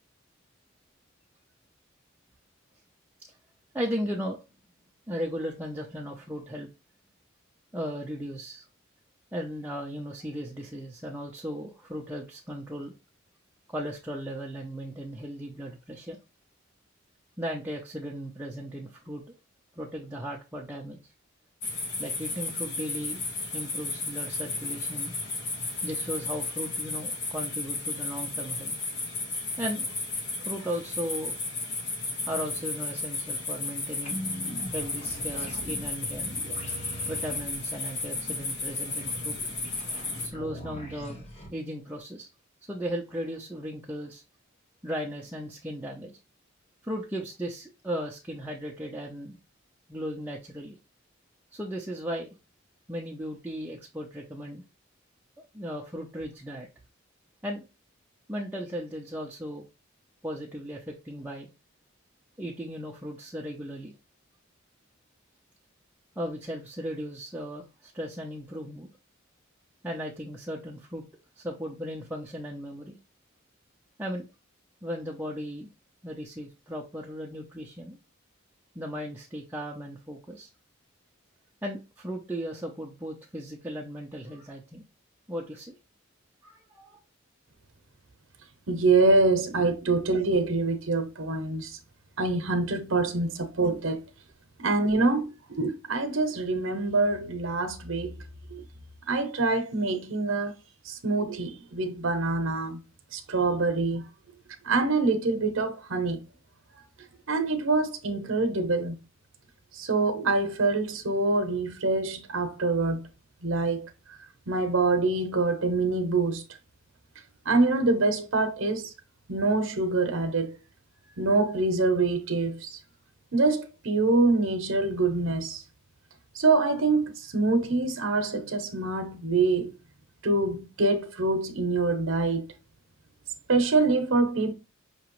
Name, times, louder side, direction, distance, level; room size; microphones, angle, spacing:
voice 1, 3.7-4.4 5.1-6.7 7.7-8.7 9.3-12.9 13.7-16.2 17.4-19.2 19.8-21.1 22.0-23.2 23.5-25.1 25.8-28.8 29.6-30.0 30.4-31.3 32.3-34.2 34.7-36.3 37.1-39.4 40.2-41.2 41.5-42.3 42.7-44.2 44.8-46.1 46.8-49.4 49.9-50.8 51.5-52.3 52.9-54.6 55.5-56.7 57.4-57.6 58.3-59.6 60.2-61.5 62.4-63.9 66.2-68.9 69.8-71.0 71.4-73.0 74.0-74.2 74.8-75.7 76.0-78.0 78.7-80.5 81.6-84.8 85.3-85.7 86.4-87.0, equal, 10° right, 0.6 m, -36 dB
sound 1, 21.6-40.3, left 3 dB, 60° left, 1.4 m, -33 dB
sound 2, 34.0-41.5, equal, 35° left, 1.5 m, -41 dB
voice 2, 88.7-91.7 92.2-94.0 94.6-95.3 95.6-98.1 98.5-98.6 99.1-100.5 100.9-102.8 103.1-104.0 104.6-106.2 107.3-108.9 109.8-113.0 113.4-113.9 114.5-116.4 117.4-118.9 119.3-120.6 121.2-122.7 123.3-125.6 126.3-129.7 130.2-132.4 133.5-134.5, right 3 dB, 70° right, 0.9 m, -25 dB
5.9 x 3.0 x 3.0 m
head